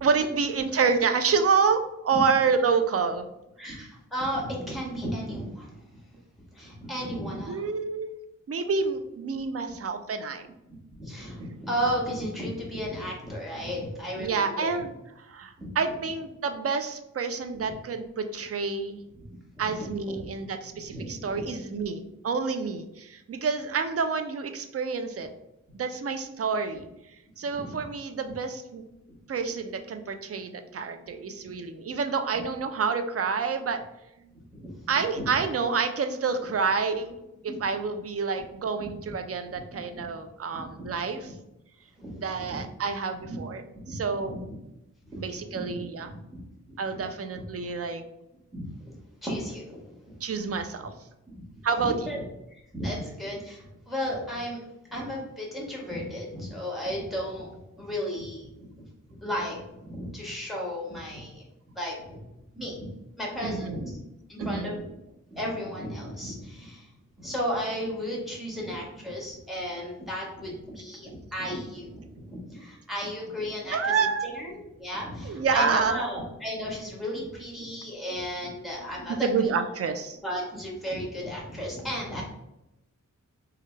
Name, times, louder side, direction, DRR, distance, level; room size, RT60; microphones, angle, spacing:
voice 1, 0.0-3.3 7.5-8.1 8.5-10.5 14.2-14.9 15.2-19.0 19.6-25.3 25.7-26.9 27.4-28.8 29.3-33.8 34.9-37.2 37.4-41.3 42.2-44.3 45.1-46.1 46.8-48.0 50.2-50.9 51.6-52.2 63.4-63.8 64.4-64.7 73.7-74.4 75.2-76.0 79.1-80.2, right 5 dB, 50° right, 7 dB, 0.5 m, -28 dB
voice 2, 3.6-5.7 6.5-7.7 10.7-14.8 15.6-15.7 17.6-17.7 19.3-19.4 19.8-19.9 20.2-20.3 20.9-21.6 27.5-27.7 34.6-35.2 37.5-37.6 38.8-39.0 39.9-40.0 40.5-40.9 42.0-42.6 43.3-43.4 43.9-44.4 45.1-45.2 45.5-45.7 46.0-46.2 46.9-47.0 48.5-50.2 51.3-51.4 51.8-52.2 52.5-54.6 54.9-57.5 57.7-58.7 59.2-61.4 61.7-62.2 62.5-62.9 63.2-64.0 64.3-64.8 65.3-66.9 67.2-79.3 80.2-82.2, equal, ahead, -2 dB, 1.4 m, -34 dB
3.2 x 2.3 x 3.2 m, 0.88 s
cardioid pair, 55°, 32 cm